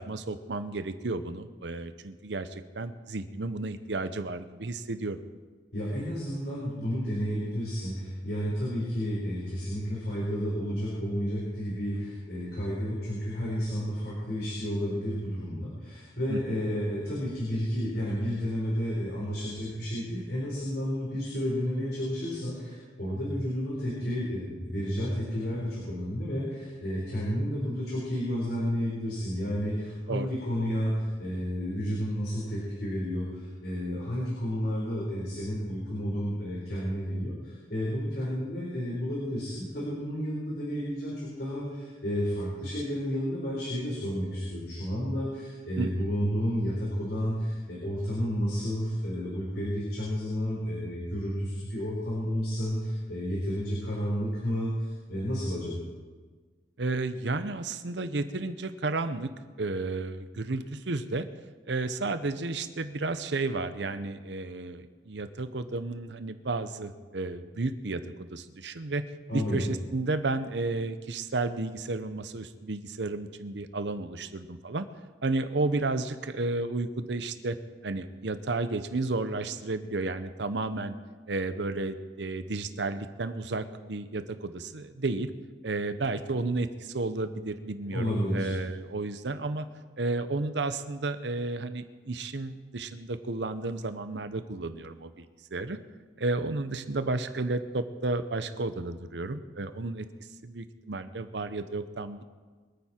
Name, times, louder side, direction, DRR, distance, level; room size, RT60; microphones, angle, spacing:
voice 1, 0.0-5.2 16.3-16.6 30.1-30.3 45.8-46.1 56.8-59.3 59.6-61.2 61.7-69.0 69.3-74.9 75.2-77.6 77.8-80.9 81.3-85.3 85.6-89.7 90.0-95.3 95.5-95.8 96.2-100.1 100.4-102.2, right 3 dB, 75° right, 11 dB, 0.8 m, -32 dB
voice 2, 5.7-55.9 69.3-69.7 87.9-88.5, equal, 65° left, -6 dB, 4.3 m, -31 dB
24.0 x 9.4 x 4.4 m, 1.4 s
head